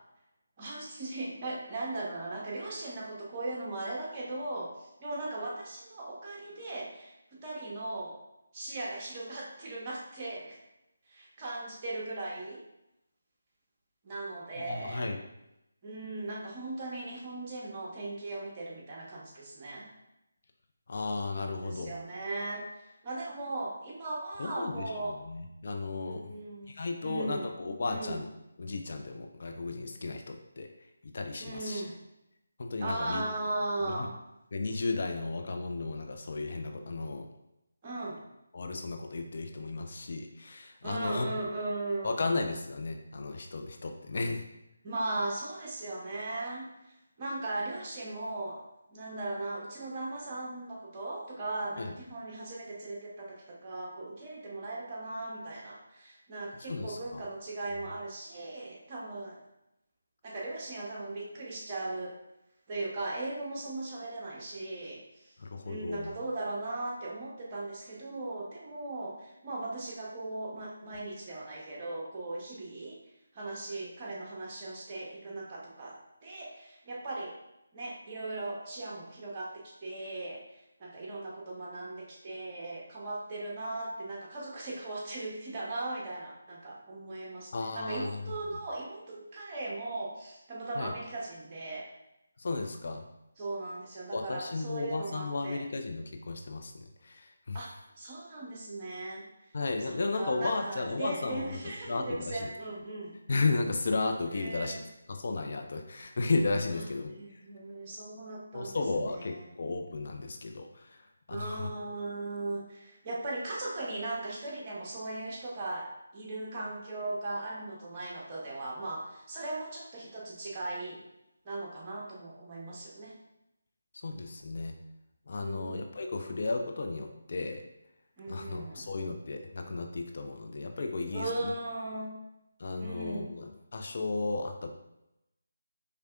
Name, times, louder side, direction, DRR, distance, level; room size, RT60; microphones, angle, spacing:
voice 1, 0.6-4.7 5.0-8.1 8.5-10.6 11.1-12.6 14.0-15.1 15.8-19.9 21.4-25.2 26.0-27.5 27.9-28.2 31.4-32.0 32.8-34.1 37.8-38.2 40.8-42.2 44.8-46.7 47.2-48.6 48.9-59.4 60.2-62.1 62.7-65.0 65.6-73.0 73.3-77.3 77.7-80.4 80.8-91.9 93.4-95.6 97.5-99.3 99.8-103.2 104.3-104.8 106.7-106.8 107.1-109.5 111.3-121.0 121.4-123.2 125.4-125.7 128.2-128.9 131.1-132.1 132.8-133.3, right 2 dB, 30° right, -4 dB, 1.1 m, -38 dB
voice 2, 14.6-15.2 20.9-21.9 24.4-26.2 26.7-28.3 28.6-30.7 31.0-31.8 32.6-33.2 33.8-34.1 34.5-37.3 38.5-41.3 42.0-44.4 51.8-51.9 56.7-57.2 65.4-66.1 87.5-88.2 90.8-90.9 92.4-93.0 94.1-97.6 99.5-101.4 101.9-102.5 103.3-104.8 105.1-107.1 108.5-111.0 111.3-111.7 124.0-124.7 125.3-127.6 128.3-131.5 132.6-134.7, left 3 dB, 55° left, 4 dB, 0.4 m, -34 dB
4.6 x 3.3 x 2.4 m, 0.88 s
figure-of-eight pair, 155°, 0 cm